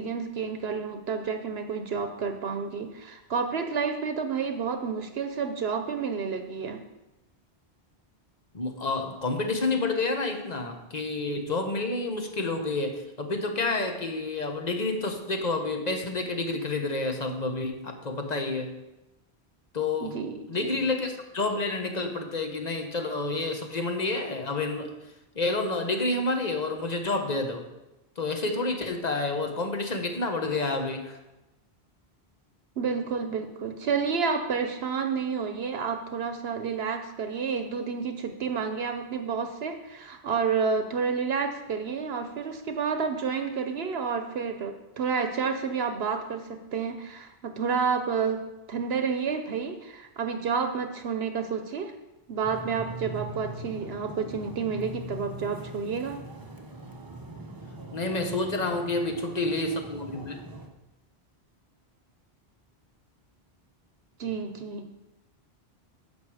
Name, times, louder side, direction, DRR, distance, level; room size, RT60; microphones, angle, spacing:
voice 1, 0.0-6.8 20.0-20.9 32.8-48.4 48.7-51.9 52.3-56.2 64.2-64.9, right 5 dB, 70° right, 6 dB, 1.0 m, -30 dB
voice 2, 8.5-18.7 19.7-20.2 20.5-24.9 25.3-27.7 28.2-31.2 57.9-60.4, left 2 dB, 40° left, 5 dB, 1.2 m, -29 dB
sound 1, 52.4-60.7, right 2 dB, 20° right, 0.8 m, -41 dB
11.0 x 7.3 x 4.9 m, 0.98 s
omnidirectional pair, 1.1 m